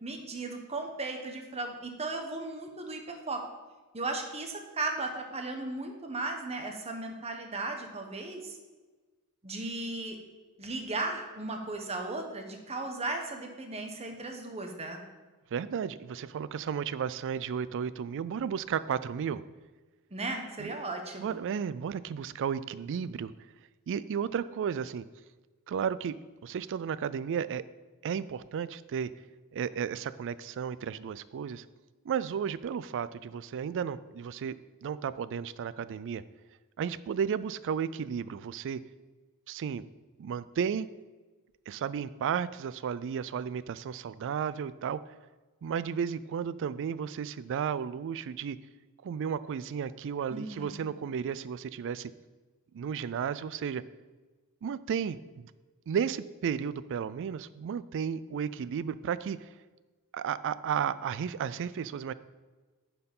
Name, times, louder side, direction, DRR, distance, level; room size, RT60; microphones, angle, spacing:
voice 1, 0.0-3.4 3.9-8.6 9.4-10.2 10.6-15.0 20.1-21.4 50.3-50.8, right 2 dB, 30° right, 4 dB, 1.1 m, -36 dB
voice 2, 15.5-19.4 20.6-20.7 21.2-23.3 23.9-25.1 25.7-26.2 26.4-27.6 28.0-29.1 29.5-31.6 32.0-34.6 34.8-36.2 36.8-38.8 39.5-39.9 40.2-40.9 41.7-45.0 45.6-48.6 49.0-52.1 52.7-53.8 54.6-55.5 55.9-59.5 60.1-62.1, right 7 dB, 55° right, 17 dB, 0.3 m, -33 dB
9.5 x 4.5 x 5.4 m, 1.3 s
head